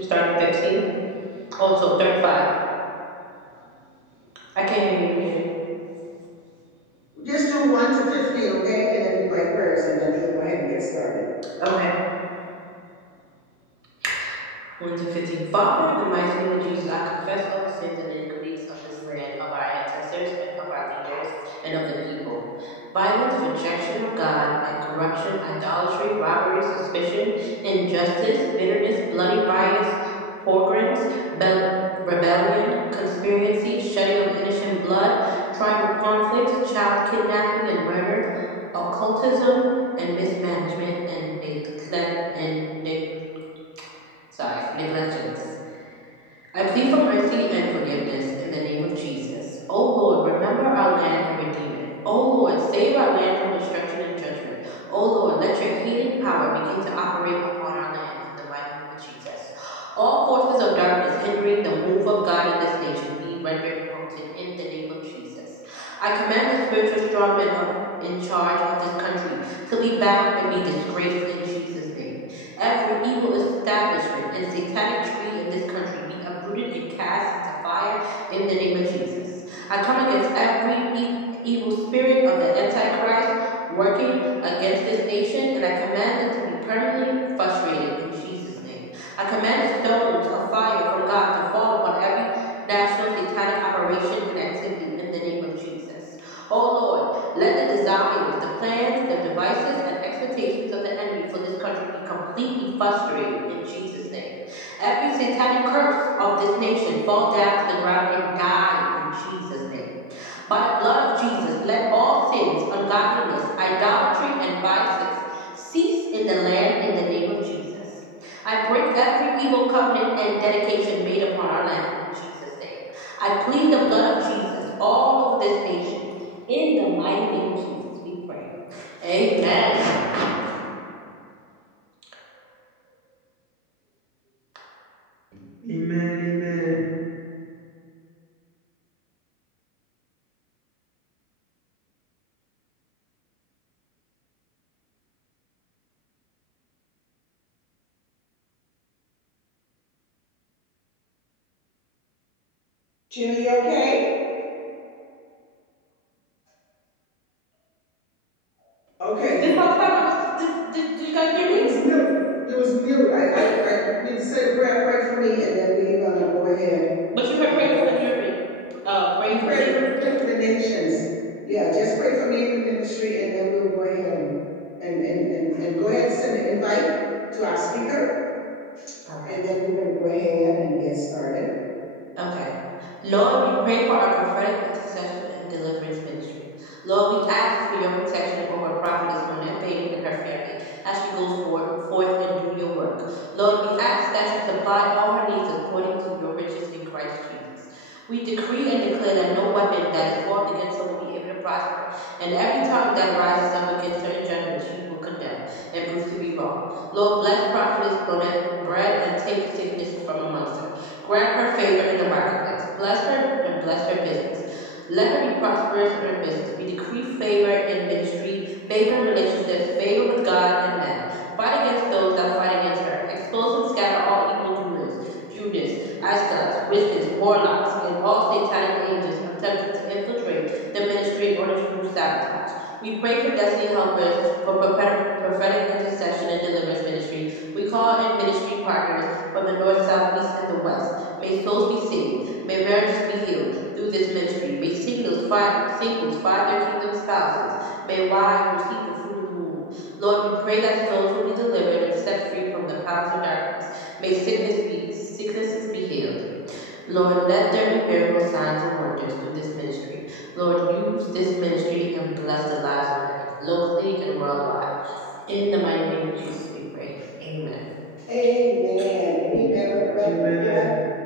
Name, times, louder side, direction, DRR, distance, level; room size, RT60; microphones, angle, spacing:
voice 1, 0.1-0.8 1.5-2.5 4.5-5.4 11.6-12.0 14.0-31.6 32.0-39.7 40.0-43.0 44.3-45.3 46.5-64.0 64.3-67.7 68.0-81.1 81.4-87.1 87.4-117.7 118.2-126.0 126.5-127.7 128.0-128.4 128.7-130.6 159.4-161.7 163.4-163.5 167.1-168.3 168.8-169.7 170.0-170.1 179.1-179.4 182.2-191.6 191.9-197.4 197.7-234.9 235.2-245.5 245.8-253.4 253.7-256.1 256.5-265.0 265.3-266.9 267.2-267.7, right 1 dB, 80° right, -5 dB, 0.9 m, -23 dB
voice 2, 7.1-11.3 18.7-18.9 21.0-21.2 21.5-21.6 153.1-154.1 159.0-159.4 161.5-162.1 162.5-166.8 167.4-167.9 168.8-168.9 169.3-171.0 171.5-174.3 174.8-176.9 177.3-178.1 178.8-178.9 179.2-181.5 265.0-265.1 267.0-267.1 268.1-270.7, equal, 25° left, -10 dB, 0.5 m, -22 dB
voice 3, 135.3-137.0 269.3-270.9, right 2 dB, 55° right, -4 dB, 0.7 m, -26 dB
2.7 x 2.1 x 2.3 m, 2.3 s
hypercardioid pair, 145°, 47 cm